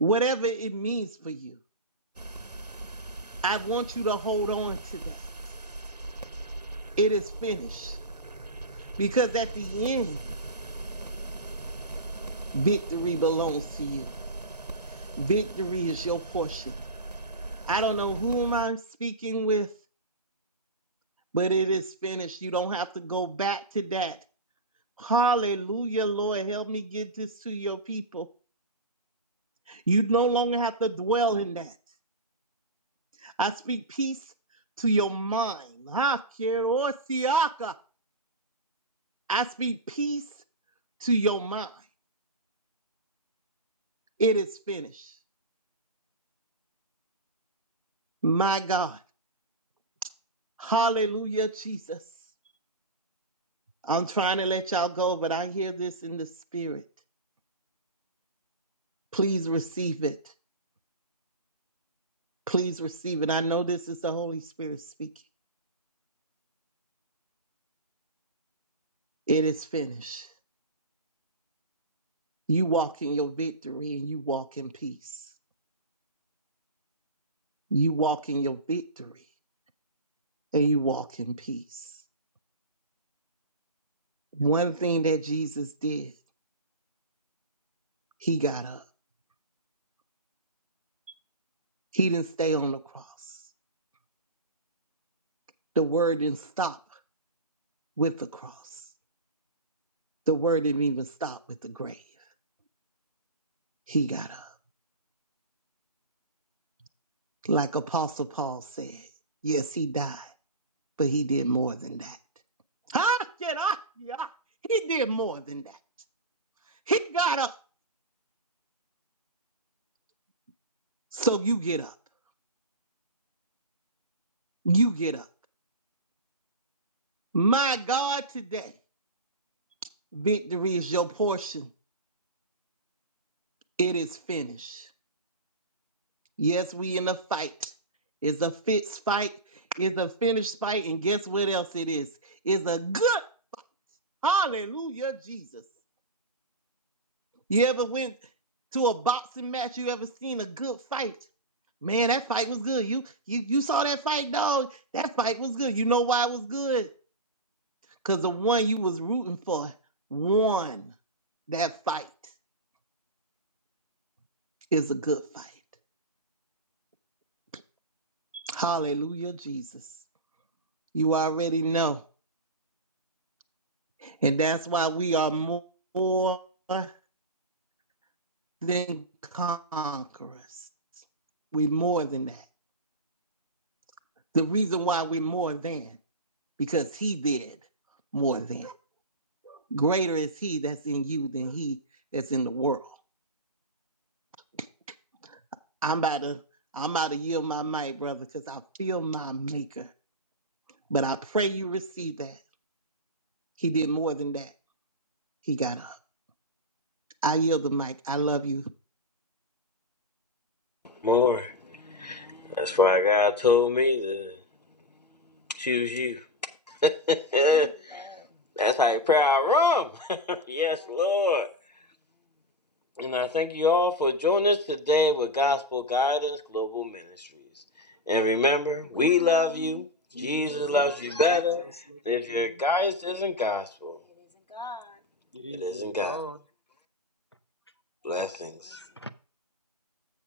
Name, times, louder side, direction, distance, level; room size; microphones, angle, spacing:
voice 1, 0.0-1.6 3.4-5.2 7.0-8.0 9.0-10.3 12.5-14.1 15.2-16.7 17.6-19.7 21.3-24.2 25.0-28.3 29.7-31.7 33.2-34.2 34.8-37.7 39.3-40.2 41.0-41.8 44.2-45.1 48.2-49.0 50.6-52.0 53.8-56.8 59.1-60.2 62.5-65.1 69.3-70.3 72.5-75.1 77.7-79.1 80.5-81.9 84.3-86.1 88.2-88.8 91.9-93.4 95.8-96.8 98.0-98.6 100.3-102.0 103.9-104.5 107.4-109.1 109.4-110.3 111.0-112.2 112.9-114.3 114.7-115.8 116.9-117.5 121.1-121.9 124.6-125.3 127.3-128.7 130.1-131.7 133.8-134.9 136.4-137.7 138.2-139.3 139.8-143.2 144.2-145.6 147.5-148.1 148.7-151.2 151.8-156.9 158.0-159.7 160.1-160.9 161.5-162.1 164.7-165.5 168.3-169.6 170.9-172.0 174.0-175.6 175.9-176.4 176.7-176.9 178.6-179.0 179.3-180.6 181.5-182.4 184.3-186.0 186.6-187.6 188.1-188.8 189.5-191.8 192.1-192.9 195.2-195.4 195.8-196.4 196.7-199.9 200.9-202.4 203.6-204.5 205.5-206.0 207.2-208.7, right 3 dB, 55° right, 0.4 m, -27 dB
sound 1, 2.2-18.6, right 2 dB, 75° right, 0.8 m, -39 dB
voice 2, 211.0-214.4 215.6-216.2 216.8-218.2 218.6-221.5 223.0-227.3 228.1-229.9 230.1-231.6 232.1-234.0 234.5-234.8 235.5-236.2 238.0-238.8, left 3 dB, 80° left, 0.8 m, -25 dB
voice 3, 230.1-231.5 231.9-232.0 232.3-232.6 235.3-236.4 238.7-239.1, equal, 40° left, 0.4 m, -40 dB
7.2 x 6.1 x 4.8 m
figure-of-eight pair, 175°, 21 cm